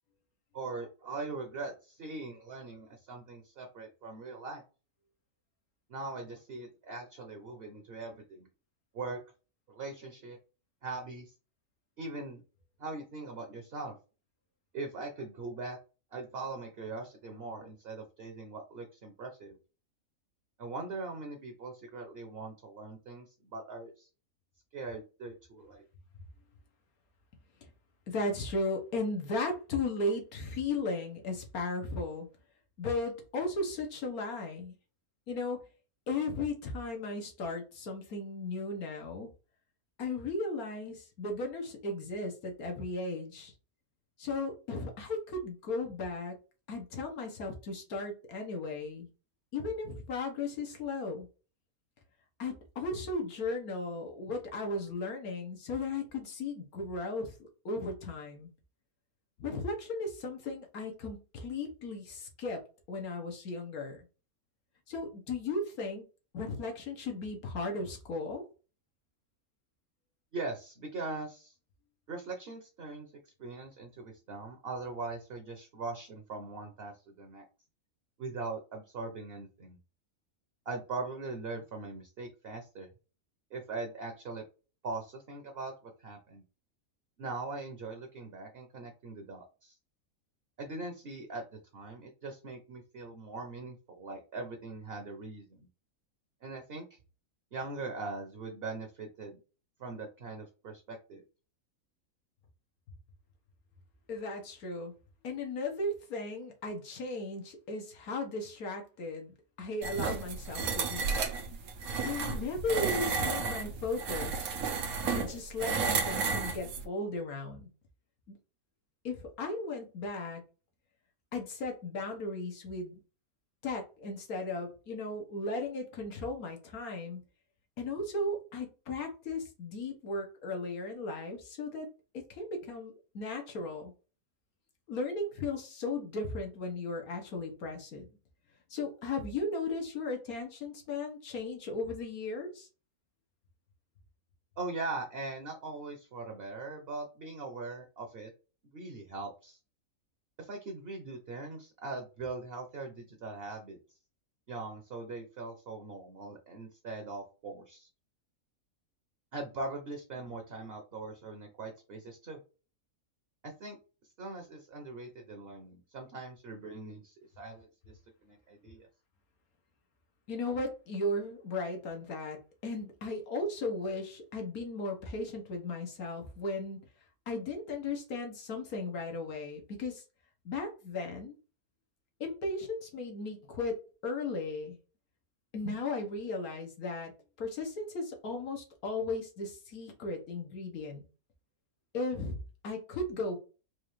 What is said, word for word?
Or I regret seeing learning as something separate from real life. Now I just see it actually woven into everything. Work, relationship, hobbies, even how you think about yourself. If I could go back, I'd follow my curiosity more instead of chasing what looks impressive. I wonder how many people secretly want to learn things but are s- scared they're too late. That's true. And that too late feeling is powerful, but also such a lie. You know, every time I start something new now, I realize beginners exist at every age. So if I could go back, I'd tell myself to start anyway, even if progress is slow. I'd also journal what I was learning so that I could see growth over time. Reflection is something I completely skipped when I was younger. So, do you think reflection should be part of school? Yes, because reflections turns experience into wisdom, otherwise we're just rushing from one task to the next without absorbing anything. I'd probably learn from my mistake faster if I'd actually pause to think about what happened. Now I enjoy looking back and connecting the dots. I didn't see at the time, it just made me feel more meaningful, like everything had a reason. And I think younger us would benefited from that kind of perspective. That's true. And another thing I change is how distracted I allow myself to be. I never really set my focus. I just let my attention get pulled around. If I went back, I'd set boundaries with tech instead of, you know, letting it control my time. And also, I'd practice deep work earlier in life so that it can become natural. Learning feels so different when you're actually present. So, have you noticed your attention span change over the years? Oh yeah, and not always for the better, but being aware of it really helps. If I could redo things, I'd build healthier digital habits young so they feel so normal instead of forced. I'd probably spend more time outdoors or in the quiet spaces too. I think stillness is underrated in learning. Sometimes your brain needs silence just to connect ideas. You know what? You're right on that. And I also wish I'd been more patient with myself when I didn't understand something right away. Because back then, impatience made me quit early. Now I realize that persistence is almost always the secret ingredient. If I could go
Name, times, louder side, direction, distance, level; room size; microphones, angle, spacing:
voice 1, 0.5-4.6 5.9-8.5 8.9-9.2 9.7-10.4 10.8-11.3 12.0-12.4 12.8-13.9 14.7-15.8 16.1-19.6 20.6-24.1 24.7-25.9 70.3-71.5 72.1-73.1 73.4-77.4 78.2-79.8 80.7-82.9 83.5-84.4 84.8-86.4 87.2-89.8 90.6-91.4 91.7-95.7 96.4-97.0 97.5-99.4 99.8-101.2 144.6-148.3 148.7-149.6 150.4-153.8 154.5-157.9 159.3-162.4 163.4-163.8 164.2-168.9 185.6-185.7, right 3 dB, 50° right, 0.9 m, -41 dB
voice 2, 28.1-32.3 32.8-34.7 35.3-35.6 36.1-39.3 40.0-43.5 44.2-46.3 46.7-49.1 49.5-51.3 52.4-58.5 59.4-62.6 62.9-64.0 64.9-66.0 66.3-68.4 104.1-104.9 105.2-111.2 112.0-114.6 115.0-117.7 118.3-118.4 119.0-120.4 121.3-123.0 123.6-127.2 127.8-131.9 132.3-133.9 134.9-138.1 138.7-142.7 170.3-176.8 177.3-180.0 180.4-181.4 182.2-183.8 184.0-184.8 185.5-187.1 187.4-191.0 191.9-193.4, left 2 dB, 85° left, 1.5 m, -36 dB
sound 1, 109.8-116.8, right 5 dB, 80° right, 1.3 m, -33 dB
4.7 x 2.5 x 3.1 m
omnidirectional pair, 1.5 m